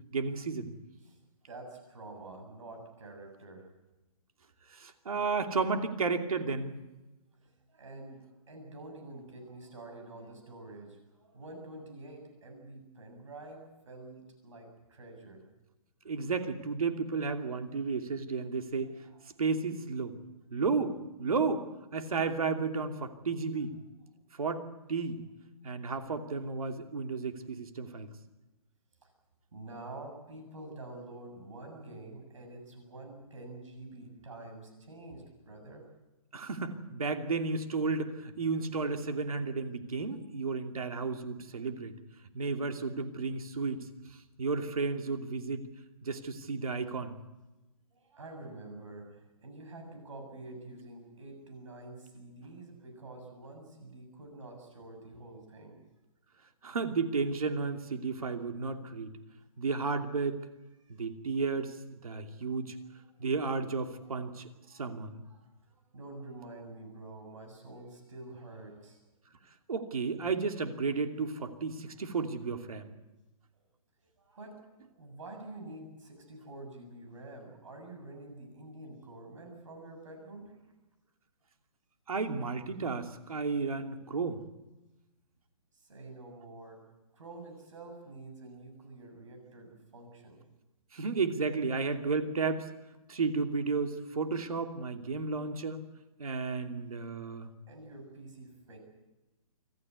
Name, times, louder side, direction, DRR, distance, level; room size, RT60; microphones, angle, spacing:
voice 1, 0.1-0.7 4.7-6.8 16.0-18.9 19.4-20.1 20.5-21.7 21.9-23.7 24.3-24.6 24.9-25.2 25.6-28.1 36.3-41.9 42.3-43.9 44.4-45.6 46.0-47.1 56.6-59.1 59.6-60.4 61.0-62.8 63.2-65.2 69.7-72.9 82.1-84.4 90.9-92.7 93.1-95.8 96.2-97.5, right 4 dB, 70° right, 6 dB, 2.8 m, -33 dB
voice 2, 1.5-3.7 7.3-15.4 18.8-19.2 27.8-28.0 29.0-29.1 29.5-35.9 47.9-55.8 60.8-61.0 64.7-69.0 74.2-74.6 74.9-80.6 85.7-86.8 87.1-90.4 97.7-98.8, right 2 dB, 55° right, 4 dB, 7.4 m, -48 dB
26.0 x 14.5 x 9.5 m, 1.0 s
hypercardioid pair, 180°, 19 cm